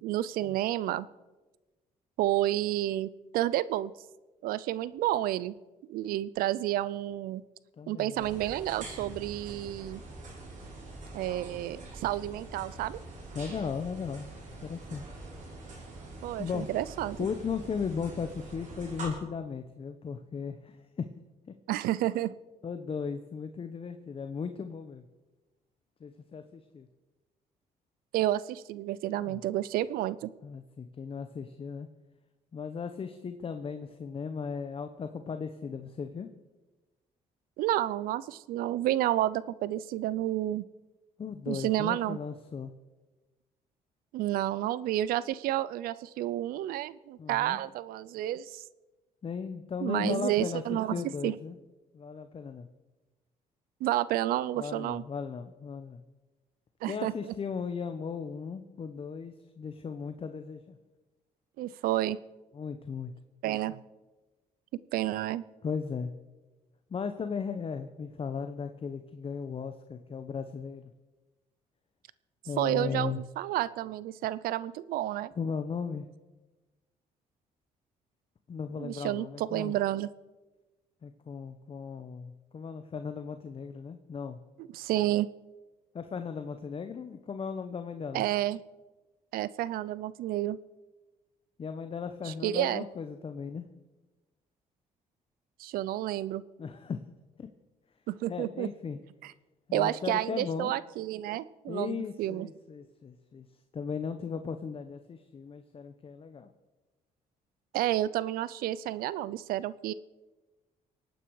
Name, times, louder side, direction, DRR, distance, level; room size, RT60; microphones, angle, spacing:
voice 1, 0.0-1.1 2.2-3.9 4.4-5.6 5.9-7.4 7.9-10.0 11.1-13.0 16.2-17.2 21.7-22.4 28.1-30.3 37.6-40.6 41.5-42.2 44.1-48.6 49.8-51.3 53.8-55.0 56.8-57.1 61.6-62.2 63.4-63.8 64.9-65.4 72.6-75.3 78.8-80.1 84.7-85.3 88.1-88.6 89.3-90.6 92.2-92.8 95.6-96.4 98.1-98.7 99.2-99.3 99.7-102.5 107.7-109.9, right 14 dB, 85° right, 19 dB, 0.5 m, -30 dB
voice 2, 7.8-8.4 13.3-14.3 14.6-15.0 16.4-16.7 17.2-21.1 22.6-25.0 26.0-26.9 29.2-29.4 30.4-31.9 32.5-36.3 41.2-42.7 47.2-47.6 49.2-51.6 51.9-52.7 54.6-56.0 56.8-60.8 62.5-63.1 65.6-66.1 66.9-70.9 72.5-73.2 75.4-76.1 78.5-79.8 81.0-84.4 85.9-88.2 91.6-93.6 96.6-97.0 97.4-97.5 98.3-99.0 99.7-100.7 101.7-103.5 103.7-106.5, left 6 dB, 40° left, 8 dB, 0.9 m, -36 dB
sound 1, 8.2-19.1, right 2 dB, 60° right, 4.9 m, -45 dB
23.0 x 9.4 x 4.8 m, 1.2 s
cardioid pair, 85°, 15 cm